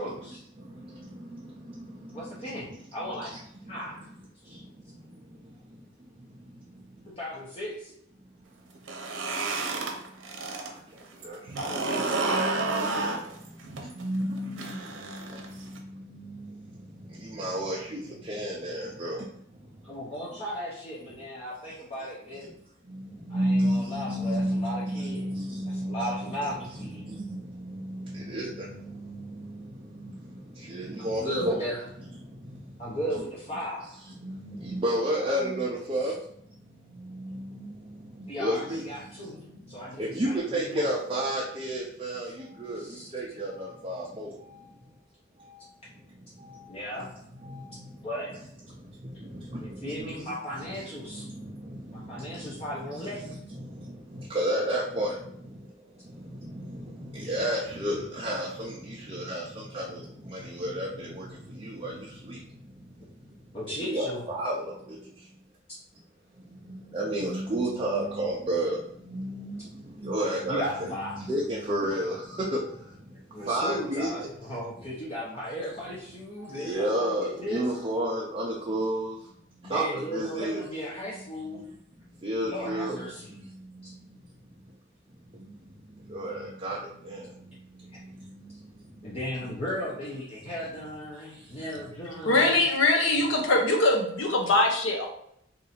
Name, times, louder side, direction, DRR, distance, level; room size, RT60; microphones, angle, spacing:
voice 1, 0.0-0.4 2.1-2.7 2.9-3.3 3.7-4.0 4.4-4.6 7.0-7.9 11.6-12.7 19.8-22.5 23.3-25.3 25.6-27.1 31.0-31.8 32.8-33.9 38.3-40.9 43.0-43.1 46.7-47.1 48.0-48.3 49.6-51.3 51.9-53.2 63.5-64.2 70.5-71.2 73.1-77.6 79.6-81.6 82.4-83.3 83.8-83.9 87.9-88.0 89.0-92.6, equal, 30° left, -7 dB, 0.8 m, -36 dB
voice 2, 0.6-2.8 3.2-3.4 3.7-4.0 4.4-6.9 10.7-13.5 13.8-19.9 22.8-26.5 26.8-31.7 32.2-32.8 34.2-36.2 36.5-44.9 45.4-47.1 47.4-48.1 48.7-65.3 66.3-74.7 76.4-80.7 82.1-84.3 85.3-89.2 91.3-91.6, right 1 dB, 25° right, -4 dB, 0.5 m, -33 dB
sound 1, 8.7-10.7 11.0-15.8, right 3 dB, 85° right, 0.7 m, -31 dB
voice 3, 92.3-95.1, left 2 dB, 85° left, 1 dB, 0.8 m, -22 dB
2.8 x 2.6 x 4.2 m, 0.71 s
head